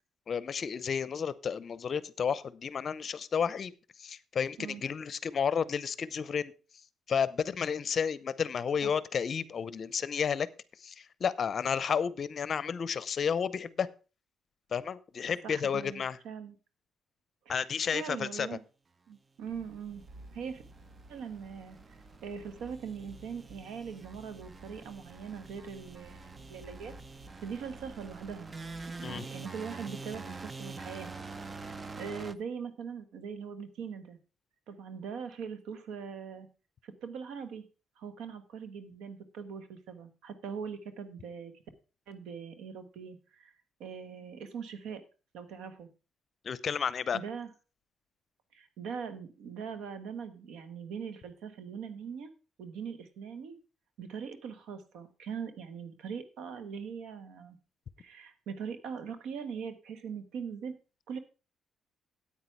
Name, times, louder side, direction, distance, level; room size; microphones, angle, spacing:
voice 1, 0.3-3.7 4.0-6.5 7.1-10.5 10.8-13.9 14.7-16.2 17.5-18.5 29.0-29.2 46.4-47.2, left 7 dB, 50° left, 0.7 m, -32 dB
voice 2, 15.4-16.5 17.4-18.6 19.1-20.0 20.3-20.6 21.1-26.9 27.4-28.5 29.0-31.1 31.6-34.2 34.7-36.5 36.8-37.6 38.0-41.5 42.1-43.5 43.8-45.0 45.3-45.9 47.1-47.5 48.5-52.3 52.6-53.6 54.0-57.6 58.0-60.8 61.1-61.2, right 6 dB, 85° right, 1.3 m, -41 dB
sound 1, 19.4-29.2, right 2 dB, 65° right, 1.3 m, -54 dB
sound 2, 20.0-32.4, right 3 dB, 30° right, 0.7 m, -46 dB
9.5 x 8.7 x 4.6 m
cardioid pair, 90°, 0 cm